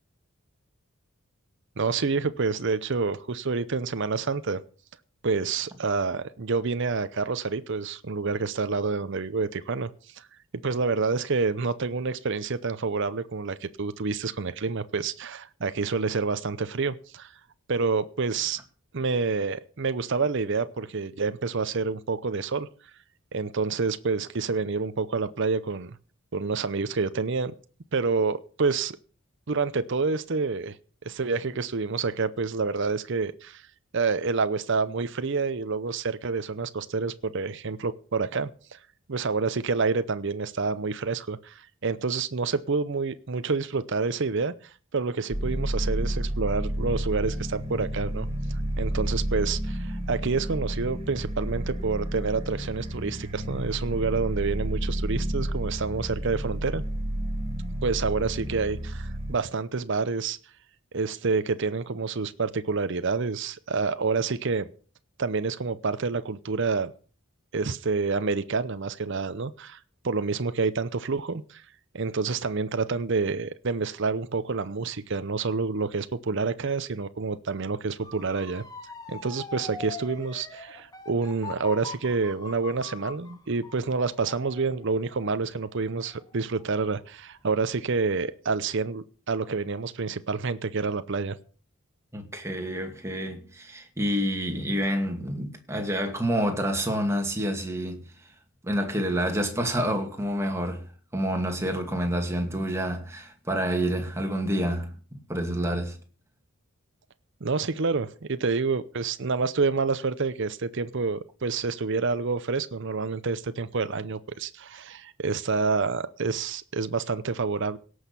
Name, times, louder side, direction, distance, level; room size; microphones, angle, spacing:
voice 1, 1.8-4.6 5.2-9.9 10.2-10.3 10.6-17.3 17.7-18.6 18.9-22.7 23.3-26.0 26.3-27.5 27.9-29.0 29.5-30.8 31.0-33.6 33.9-38.8 39.1-44.5 44.9-48.3 48.8-56.8 57.8-60.4 60.9-64.7 65.2-66.9 67.5-69.8 70.0-71.6 71.9-78.6 79.1-91.4 107.4-117.8, right 4 dB, 55° right, 0.7 m, -28 dB
horror background, 45.3-59.3, right 1 dB, 30° right, 2.2 m, -31 dB
Motor vehicle (road) / Siren, 78.0-86.9 87.3-87.8, left 3 dB, 15° left, 1.9 m, -43 dB
voice 2, 92.1-98.0 98.6-100.8 101.1-106.0, equal, 10° right, 2.3 m, -28 dB
17.5 x 6.4 x 6.9 m
head